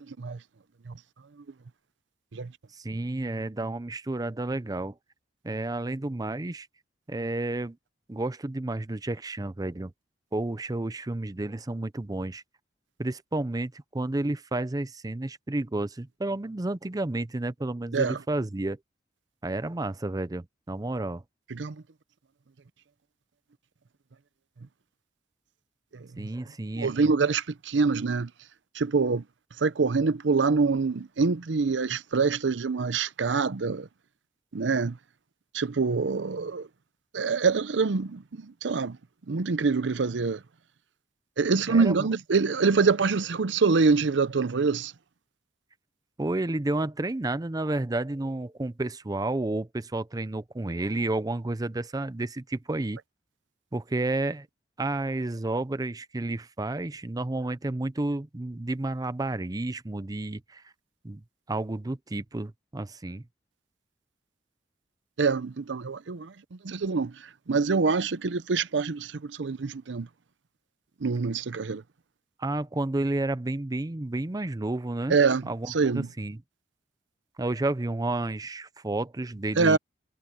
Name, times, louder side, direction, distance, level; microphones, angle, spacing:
voice 1, 0.1-0.4 0.9-1.0 2.3-2.5 17.9-18.2 21.5-21.8 26.2-26.3 26.8-28.3 28.7-29.2 29.6-33.9 34.5-35.0 35.5-36.7 37.1-39.0 39.3-40.4 41.4-44.9 65.2-66.3 66.6-67.1 67.5-70.1 71.0-71.8 75.1-76.1 79.5-79.8, right 4 dB, 85° right, 0.6 m, -25 dB
voice 2, 2.7-5.0 5.4-6.7 7.1-7.8 8.1-9.9 10.3-12.4 13.0-18.8 19.4-21.2 26.2-27.1 41.7-42.1 46.2-53.0 53.7-54.5 54.8-60.6 61.0-61.2 61.5-63.2 72.4-75.2 75.4-76.4 77.4-79.8, right 2 dB, 20° right, 0.6 m, -31 dB
head